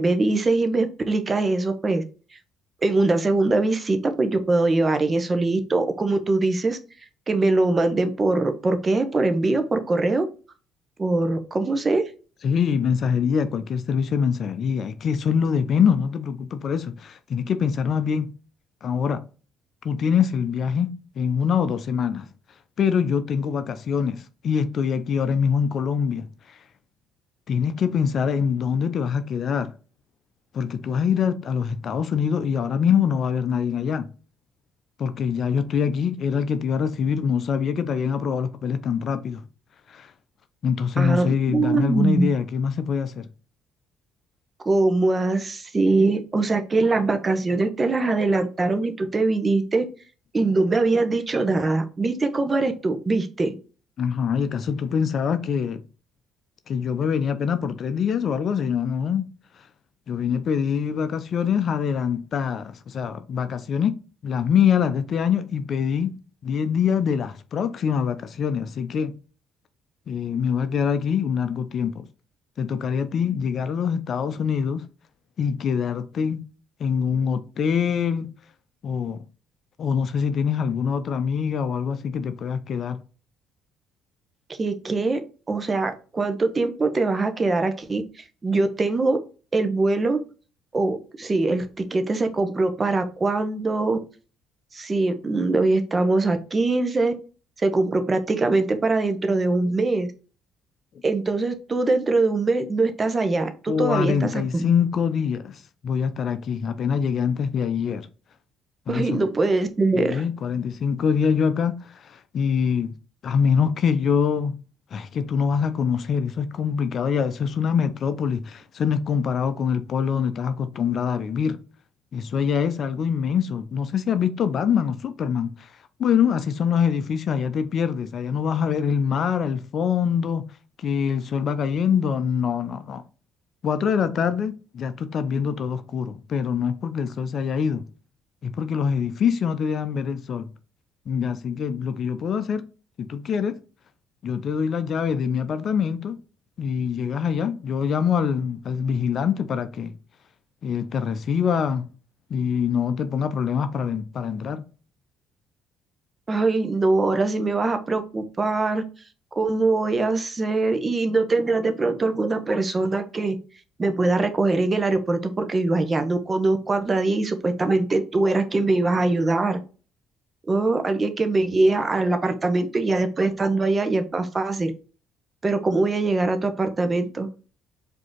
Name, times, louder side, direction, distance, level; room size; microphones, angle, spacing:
voice 1, 0.0-2.0 2.8-6.8 7.3-10.2 11.0-12.0 41.0-42.3 44.7-49.8 50.3-53.5 84.6-85.2 85.5-88.0 88.4-89.2 89.5-90.2 90.7-94.0 94.7-97.1 97.6-100.1 101.0-104.6 108.9-110.2 156.3-158.8 159.4-163.4 163.8-169.6 170.5-174.7 175.4-177.3, right 3 dB, 30° right, 0.9 m, -22 dB
voice 2, 12.4-18.3 18.8-19.2 19.8-22.3 22.8-26.6 27.5-29.7 30.5-34.1 35.0-39.4 39.9-40.1 40.6-43.2 54.0-55.8 56.7-59.3 60.1-64.0 64.2-66.2 66.4-69.1 70.1-72.0 72.6-74.9 75.4-76.5 76.8-78.3 78.8-79.2 79.8-83.0 103.7-108.1 108.9-109.2 109.9-112.9 113.2-114.6 114.9-121.6 122.1-125.7 126.0-130.4 130.8-133.0 133.6-137.8 138.4-140.5 141.1-142.6 143.0-143.6 144.2-146.2 146.6-149.9 150.6-151.9 152.3-154.6, left 7 dB, 50° left, 0.5 m, -24 dB
4.8 x 2.8 x 3.8 m
figure-of-eight pair, 50°, 0 cm